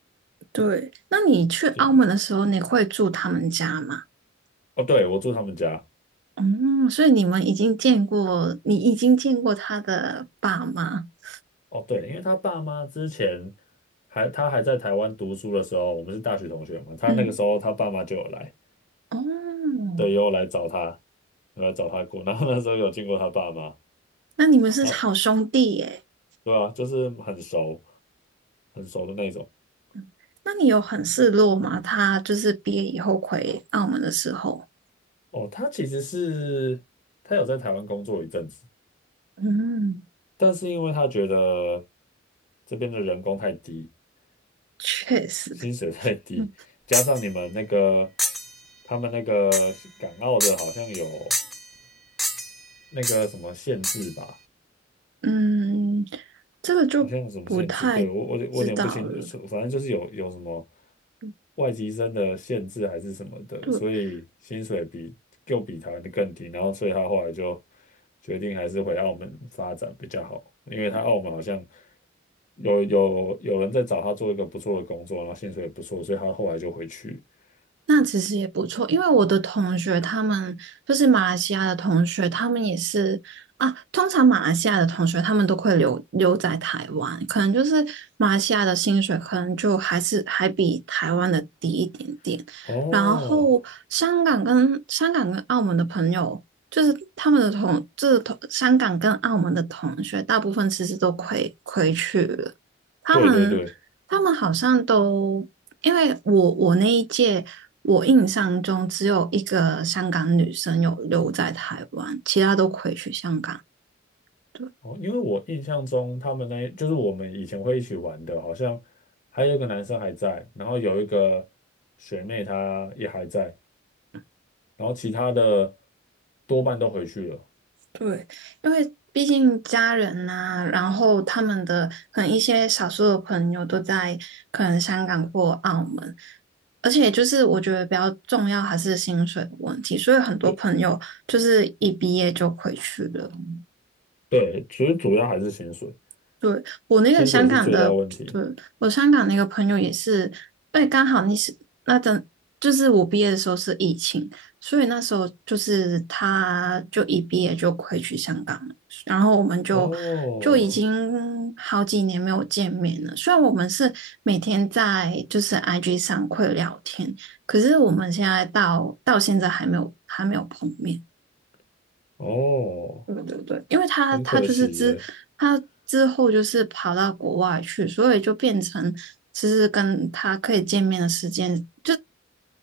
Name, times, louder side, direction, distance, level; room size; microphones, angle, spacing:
voice 1, 0.5-4.0 6.4-11.4 17.1-17.3 19.1-20.1 24.4-26.0 29.9-30.0 30.5-34.6 39.4-40.0 44.8-45.6 46.4-46.5 55.2-56.2 56.6-57.1 57.5-58.1 58.6-59.3 61.2-61.3 63.7-63.8 77.9-96.4 96.7-102.5 103.0-103.6 104.1-105.5 105.8-113.6 114.6-114.7 128.0-136.3 136.8-143.6 146.4-147.9 148.3-150.5 150.7-151.5 151.9-152.2 152.6-171.0 173.1-175.1 175.4-182.0, right 5 dB, 65° right, 0.4 m, -22 dB
voice 2, 4.8-5.8 11.7-13.5 14.1-18.5 20.0-21.0 21.6-23.7 24.8-24.9 26.5-27.8 28.8-29.4 35.3-36.8 37.2-38.5 40.4-41.8 42.7-43.9 45.6-46.4 46.9-48.1 48.9-51.3 52.9-54.4 57.1-60.6 61.6-65.1 65.5-67.6 68.3-70.4 70.7-71.6 72.6-77.2 92.7-93.5 103.1-103.7 114.8-118.8 119.3-121.4 122.0-123.5 124.8-125.7 126.5-127.4 140.5-140.6 144.3-145.9 147.2-148.3 159.7-160.7 172.2-173.0 174.1-175.0, left 1 dB, 40° left, 0.7 m, -26 dB
sound 1, 46.9-47.2 48.2-48.5 49.5-49.8 50.4-51.1 51.3-51.6 52.2-52.6 53.0-53.3 53.8-54.1, equal, ahead, 0.4 m, -27 dB
3.4 x 2.1 x 2.7 m
head